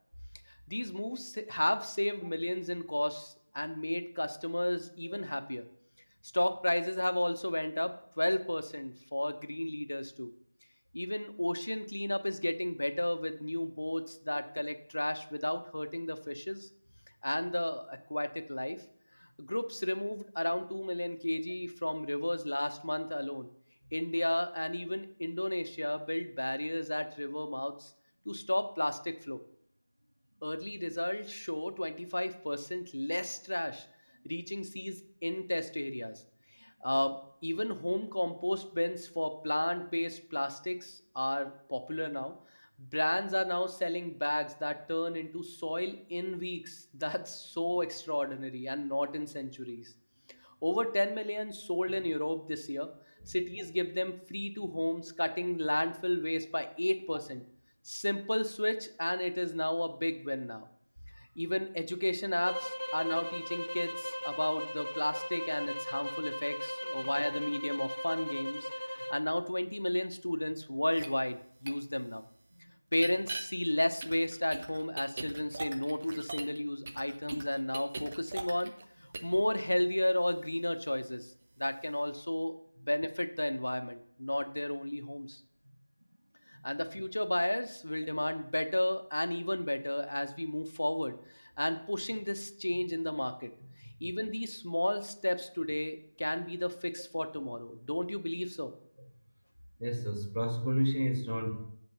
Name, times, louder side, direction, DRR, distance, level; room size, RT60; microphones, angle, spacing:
voice 1, 0.7-5.7 6.3-10.3 10.9-16.7 17.2-18.8 19.2-23.5 23.9-27.9 28.3-29.4 30.4-33.8 34.2-36.1 36.6-37.2 37.4-42.3 42.8-49.9 50.6-52.9 53.3-57.4 57.9-60.6 61.4-68.7 69.1-72.2 72.9-78.7 79.2-81.3 81.6-82.6 82.9-85.4 86.6-93.5 94.0-98.7, left 1 dB, 55° left, 9 dB, 0.8 m, -33 dB
sound 1, 62.4-69.2, equal, 85° left, 0.8 m, -38 dB
sound 2, 70.9-71.1 71.7-71.8 72.9-73.4 74.0-76.6 76.9-78.8 79.1-79.3, right 3 dB, 10° right, 0.4 m, -40 dB
voice 2, 99.8-101.5, equal, 75° right, 2 dB, 2.4 m, -32 dB
7.7 x 5.4 x 5.9 m, 0.65 s
figure-of-eight pair, 175°, 0 cm